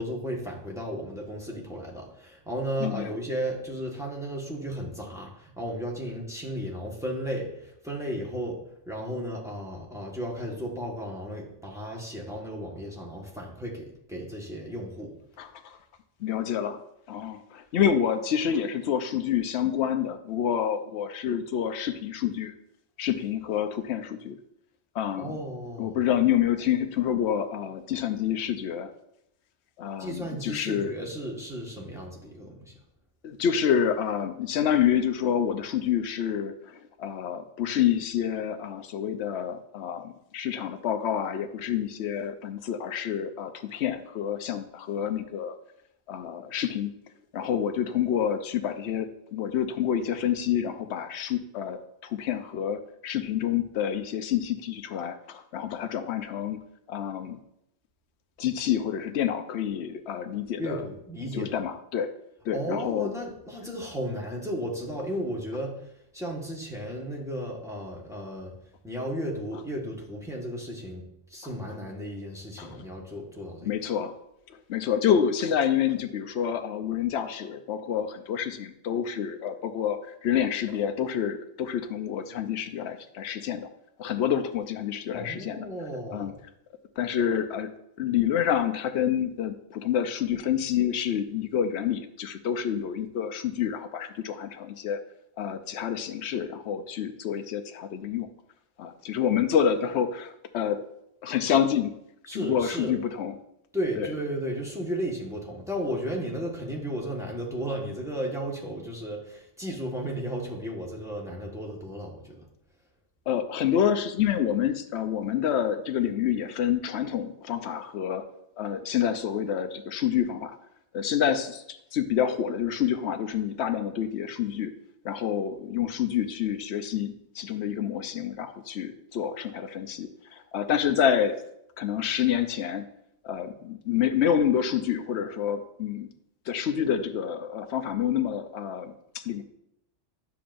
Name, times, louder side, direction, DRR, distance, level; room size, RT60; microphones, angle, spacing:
voice 1, 0.0-15.1 25.2-26.0 30.0-32.7 60.6-61.6 62.5-68.5 68.8-71.0 71.3-73.8 85.1-86.4 102.3-103.0 103.7-112.4, equal, 5° right, -3 dB, 1.3 m, -34 dB
voice 2, 2.8-3.1 15.4-15.5 16.2-16.8 17.1-22.5 23.0-24.4 25.0-25.4 25.8-28.9 29.8-30.9 33.2-36.5 37.0-45.6 46.1-46.9 47.3-51.8 52.2-56.6 56.9-57.4 58.4-60.8 61.3-62.1 62.5-63.1 72.6-72.7 73.6-74.1 74.7-83.7 84.0-85.7 86.1-86.3 87.0-87.7 88.0-95.0 95.4-98.3 98.8-100.8 101.2-101.9 102.3-103.3 104.0-104.1 113.3-118.2 118.6-120.5 120.9-124.7 125.0-130.1 130.5-131.4 131.8-132.8 133.2-136.1 136.5-138.9 139.3-139.4, left 9 dB, 65° left, 7 dB, 0.9 m, -28 dB
10.0 x 6.9 x 2.6 m, 0.79 s
omnidirectional pair, 1.3 m